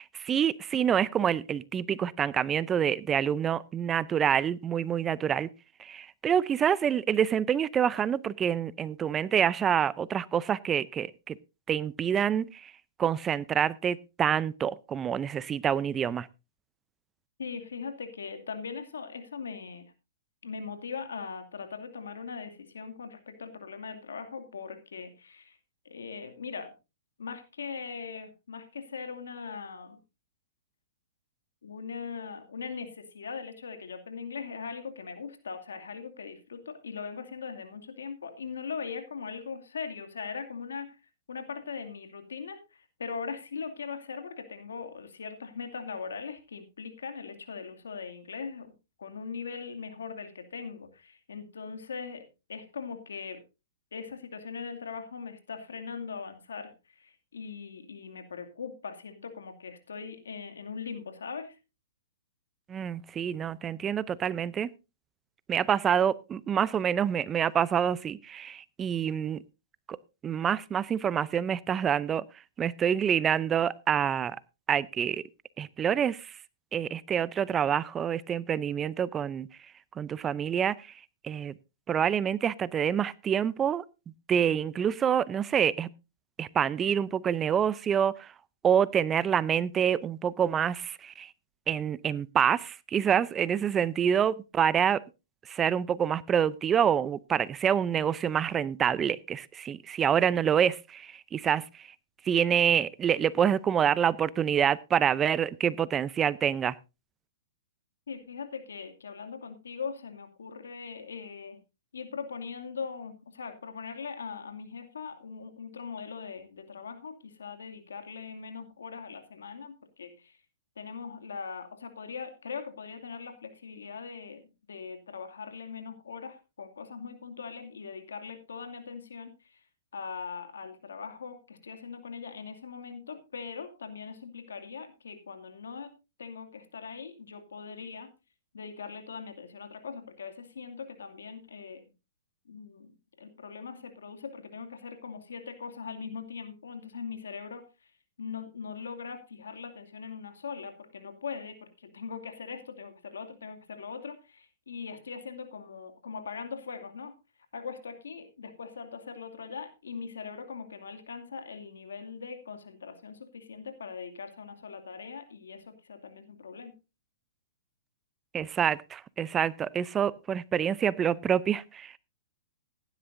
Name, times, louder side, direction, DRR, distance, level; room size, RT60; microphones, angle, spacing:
voice 1, 0.0-5.5 5.8-11.4 11.7-12.7 13.0-16.3 62.7-64.7 65.5-69.4 69.9-70.0 70.2-72.2 72.6-74.4 74.7-75.2 75.6-76.4 76.7-79.5 80.0-80.7 81.2-81.5 81.9-83.8 84.3-85.9 86.4-88.3 88.6-91.3 91.7-95.0 95.5-101.9 102.2-106.8 168.3-172.0, right 8 dB, 20° right, 20 dB, 0.5 m, -27 dB
voice 2, 17.4-19.9 20.4-25.6 25.8-26.7 27.2-30.0 31.6-41.0 41.3-48.7 49.0-53.4 53.9-61.6 108.1-111.6 111.9-120.4 120.8-129.6 129.9-138.1 138.5-141.8 142.5-147.7 148.2-157.2 157.5-166.7, left 5 dB, 90° left, 7 dB, 2.4 m, -40 dB
16.0 x 11.5 x 2.6 m, 0.28 s
hypercardioid pair, 130°, 0 cm